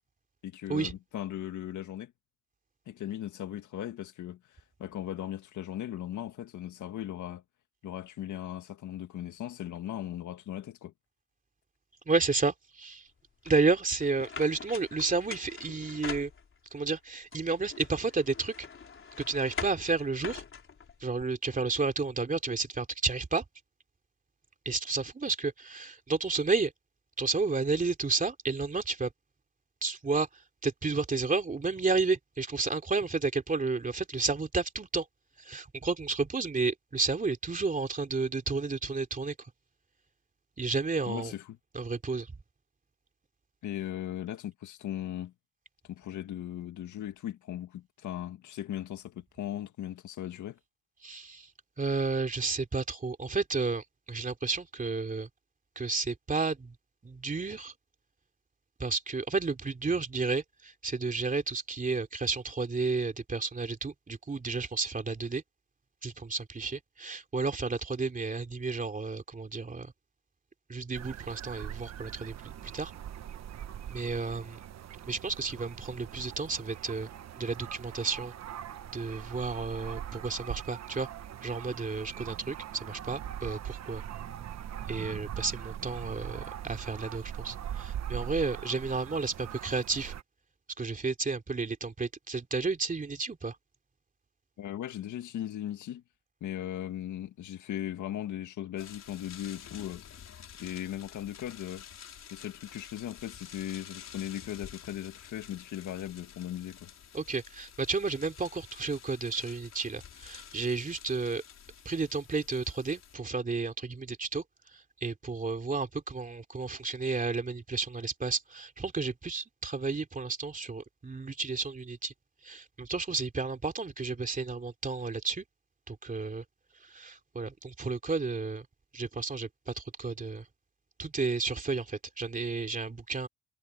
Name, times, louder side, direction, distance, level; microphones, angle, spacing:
voice 1, 0.4-2.1 2.9-4.4 4.8-7.4 7.8-10.9 41.1-41.6 43.6-45.3 45.9-50.6 94.6-96.0 96.4-100.1 100.6-101.8 102.3-106.9, left 11 dB, 75° left, 2.0 m, -38 dB
voice 2, 12.1-13.0 13.4-16.3 16.7-18.7 19.2-20.4 21.0-23.4 24.6-26.7 27.2-29.1 29.8-30.3 30.6-35.0 35.4-39.3 40.6-41.3 41.7-42.3 51.0-51.5 51.8-55.3 55.7-56.7 57.0-57.7 58.8-65.4 66.0-69.9 70.7-72.3 72.7-72.9 73.9-74.6 75.1-77.1 77.3-78.3 78.9-81.1 81.4-84.0 84.9-90.1 90.8-93.5 107.1-111.4 111.8-114.4 114.7-122.1 122.4-125.4 125.9-126.4 126.8-128.6 128.9-130.4 131.0-133.3, right 4 dB, 25° right, 3.0 m, -31 dB
sound 1, 13.5-16.8 17.3-21.2, left 6 dB, 45° left, 4.1 m, -43 dB
sound 2, 70.9-90.2, right 10 dB, 60° right, 1.3 m, -41 dB
sound 3, 98.8-113.2, left 8 dB, 60° left, 5.2 m, -50 dB
cardioid pair, 90°, 30 cm